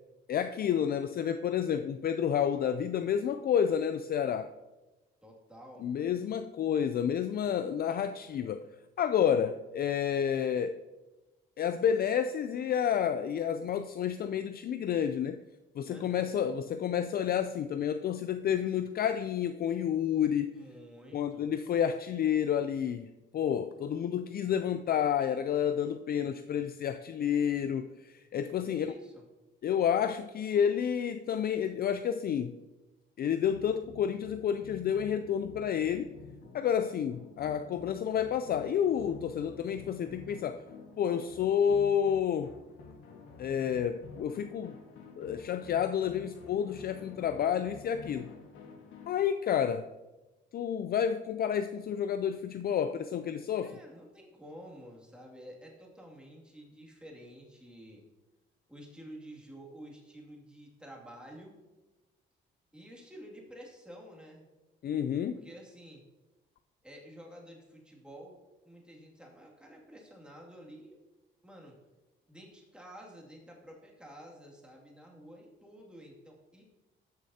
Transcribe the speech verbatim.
É aquilo, né? Você vê, por exemplo, um Pedro Raul da vida, mesma coisa, né, no Ceará. Total. Mesma coisa, mesma narrativa. Agora, é, é as benesses e, a- e as maldições também do time grande, né? Você começa, você começa a olhar assim também. A torcida teve muito carinho com o Yuri, quando Muito. ele foi artilheiro ali. Pô, todo mundo quis levantar, era a galera dando pênalti pra ele ser artilheiro. É tipo assim, eu, Isso. eu acho que ele também. Eu acho que assim, ele deu tanto pro Corinthians e o Corinthians deu em retorno pra ele. Agora, assim, a cobrança não vai passar. E o torcedor também, tipo assim, tem que pensar: pô, eu sou. é, eu fico é, chateado, eu levei o esporro do chefe no trabalho, isso e aquilo. Aí, cara, tu vai comparar isso com o seu jogador de futebol, a pressão que ele sofre? É, não tem como, sabe? É, é totalmente diferente o estilo de jogo, o estilo de trabalho e o estilo de pressão, né? Porque Uhum. assim, é jogador de futebol, muita gente sabe, mas o cara é pressionado ali, mano, dentro de casa, dentro da própria casa, sabe? Na rua e tudo. Então, e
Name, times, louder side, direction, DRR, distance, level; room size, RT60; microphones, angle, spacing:
voice 1, 0.3-4.5 5.8-8.6 9.0-10.8 11.6-15.4 15.8-20.6 21.1-28.9 29.6-32.6 33.2-36.1 36.5-40.6 41.0-42.5 43.4-44.8 45.2-48.3 49.1-49.9 50.5-53.8 64.8-65.4, left 8 dB, 50° left, 9 dB, 0.4 m, -30 dB
voice 2, 5.2-5.9 15.9-16.3 20.5-21.5 28.7-29.2 53.5-58.0 58.7-61.6 62.7-64.5 65.4-66.0 66.8-71.0 71.4-71.8 72.3-76.6, equal, 5° right, -2 dB, 2.3 m, -50 dB
sound 1, 33.5-49.2, left 4 dB, 90° left, 1.6 m, -51 dB
13.5 x 6.6 x 2.8 m, 1.1 s
cardioid pair, 90°, 20 cm